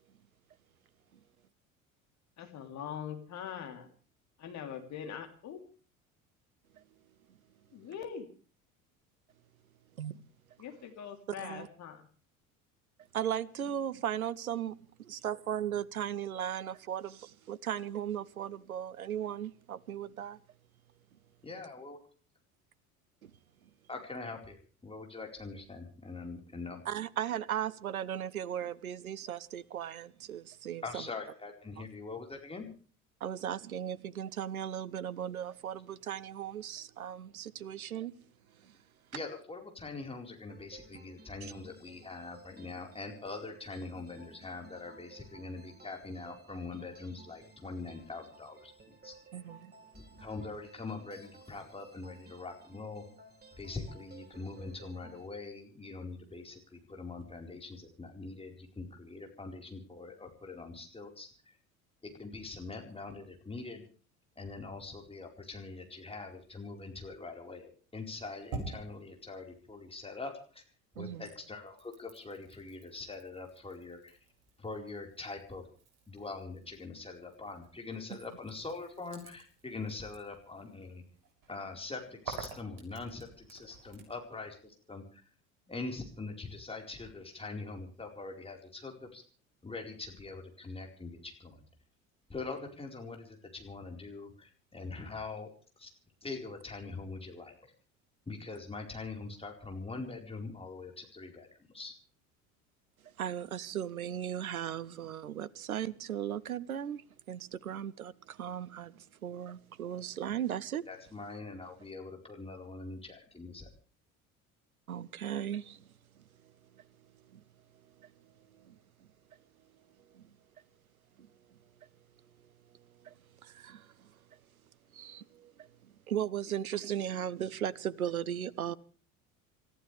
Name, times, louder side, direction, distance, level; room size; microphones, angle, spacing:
voice 1, 2.4-3.9 4.4-5.6 7.7-8.3 10.6-12.1, left 8 dB, 40° left, 3.3 m, -42 dB
voice 2, 11.4-11.7 13.1-20.4 23.2-23.3 26.8-31.0 33.2-38.1 38.6-38.8 49.3-49.7 71.0-71.3 78.1-78.2 103.0-110.8 114.9-115.8 116.8-116.9 117.3-117.4 118.0-118.1 118.5-118.8 120.1-120.3 121.2-121.3 123.0-123.1 123.4-124.1 124.9-128.8, right 10 dB, 80° right, 0.8 m, -37 dB
voice 3, 21.4-22.0 23.9-26.8 30.8-32.7 39.1-49.1 50.2-53.0 53.6-61.5 62.0-63.8 64.4-70.6 71.0-74.2 74.6-75.7 76.1-81.0 81.5-85.2 85.7-89.2 89.6-91.6 92.3-95.5 95.8-95.9 96.2-97.7 98.3-101.9 110.9-113.7, left 3 dB, 15° left, 4.6 m, -43 dB
sound 1, 40.5-55.3, right 3 dB, 25° right, 3.9 m, -57 dB
sound 2, 67.9-70.6 70.9-84.2, right 4 dB, 50° right, 7.1 m, -50 dB
28.5 x 14.5 x 3.4 m
figure-of-eight pair, 65°, 42 cm